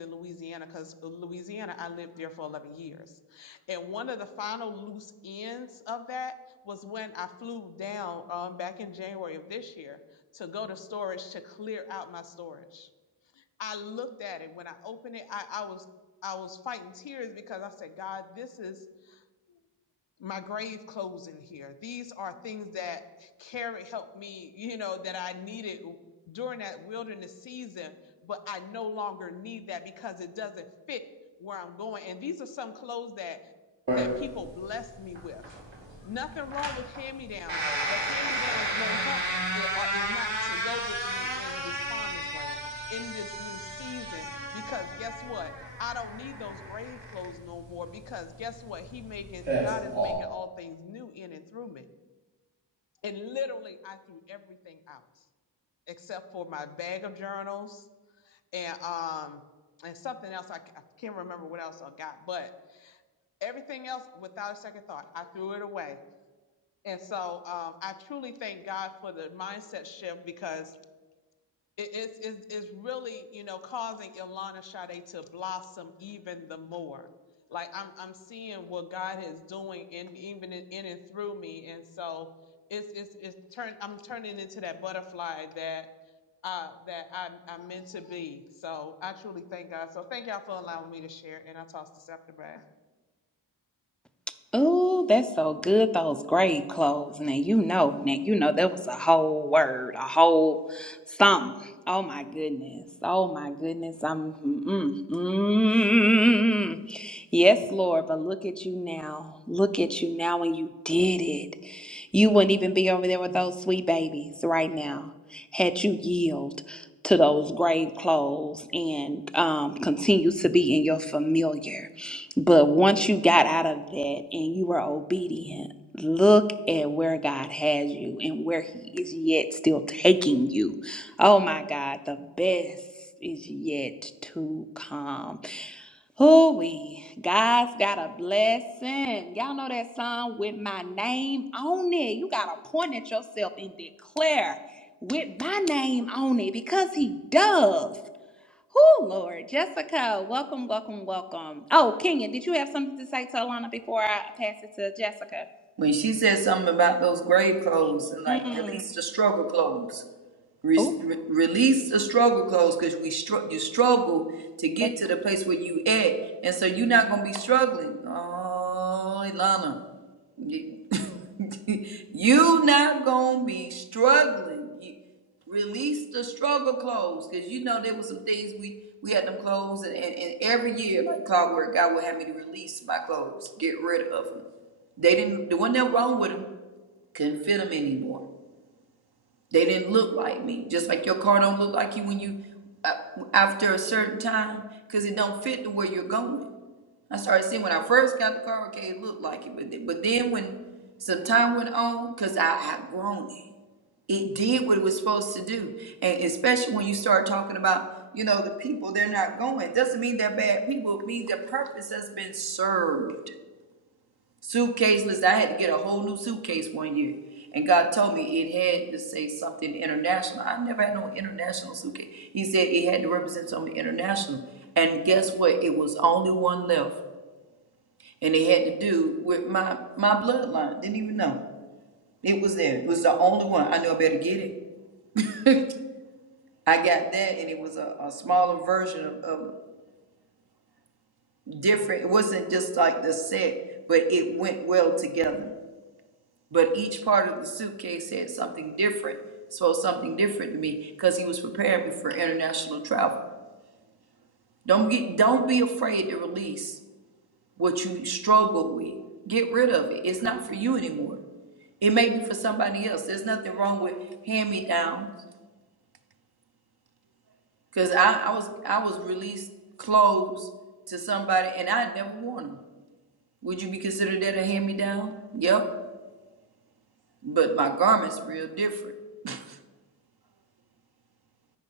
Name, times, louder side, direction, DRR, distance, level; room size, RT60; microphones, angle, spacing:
voice 1, 0.0-6.4 6.6-10.0 10.3-12.9 13.4-15.9 16.2-19.2 20.2-26.0 26.3-27.9 28.2-31.1 31.4-33.4 33.9-35.5 36.0-37.6 37.9-45.5 45.8-51.9 53.0-55.0 55.9-57.9 58.3-59.4 59.8-60.6 61.0-63.0 63.4-66.2 66.8-70.8 71.8-77.1 77.5-82.3 82.7-85.9 86.4-92.7, left 7 dB, 80° left, 11 dB, 0.6 m, -38 dB
sound 1, 33.9-50.1, right 1 dB, 80° right, 1.8 m, -32 dB
voice 2, 94.5-125.7 125.9-132.8 133.2-135.9 136.2-143.9 144.2-144.6 145.0-148.0 148.7-155.5 158.3-158.8 160.8-160.9 164.8-164.9, equal, ahead, 11 dB, 0.4 m, -25 dB
voice 3, 155.8-160.0 160.6-164.3 164.6-169.8 170.4-174.9 175.5-178.7 179.0-184.4 185.0-186.5 187.1-188.3 189.5-192.3 192.8-194.6 194.9-196.5 197.1-200.5 201.0-203.4 204.1-213.4 214.4-224.4 224.8-226.9 228.0-231.4 232.2-234.5 235.1-235.7 236.7-239.6 241.5-243.6 243.9-245.5 246.5-249.2 249.5-253.2 254.7-256.8 257.6-259.0 259.3-261.2 261.8-265.1 267.7-269.5 269.8-270.5 270.9-272.6 273.4-275.7 277.2-278.9 279.2-279.6, right 5 dB, 60° right, 9 dB, 0.7 m, -25 dB
9.2 x 4.9 x 5.5 m, 1.3 s
wide cardioid pair, 55°, 44 cm